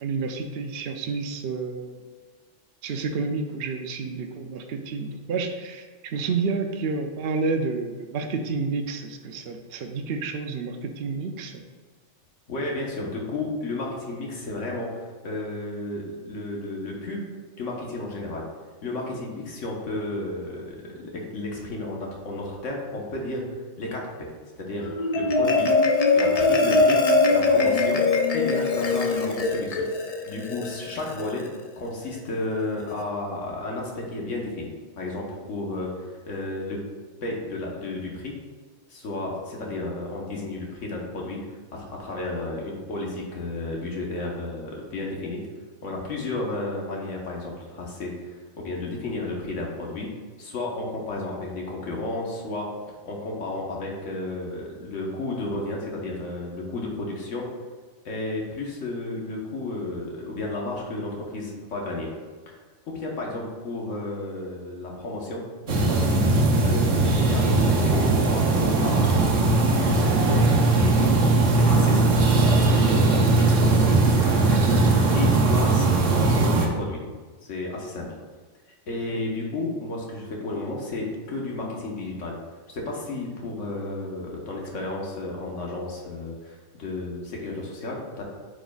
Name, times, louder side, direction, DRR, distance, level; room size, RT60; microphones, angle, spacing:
voice 1, 0.0-2.0 2.8-11.6 79.1-79.2, right 4 dB, 60° right, 4 dB, 0.8 m, -30 dB
voice 2, 12.5-17.2 17.6-18.4 18.8-24.3 24.6-25.7 26.1-27.0 27.3-28.0 28.3-31.5 31.8-36.8 37.2-38.3 38.9-45.4 45.8-50.1 50.4-52.7 53.0-57.5 58.0-62.1 62.5-62.6 62.9-66.2 66.6-70.4 70.8-72.1 72.6-74.6 75.0-77.0 77.4-78.1 78.9-82.3 82.7-88.2, left 2 dB, 85° left, -2 dB, 1.5 m, -32 dB
Marimba xylophone, 24.9-31.5, left 3 dB, 50° left, 0.4 m, -22 dB
sound 1, 65.7-76.7, right 3 dB, 90° right, 1.2 m, -19 dB
9.0 x 5.0 x 2.4 m, 1.4 s
omnidirectional pair, 1.2 m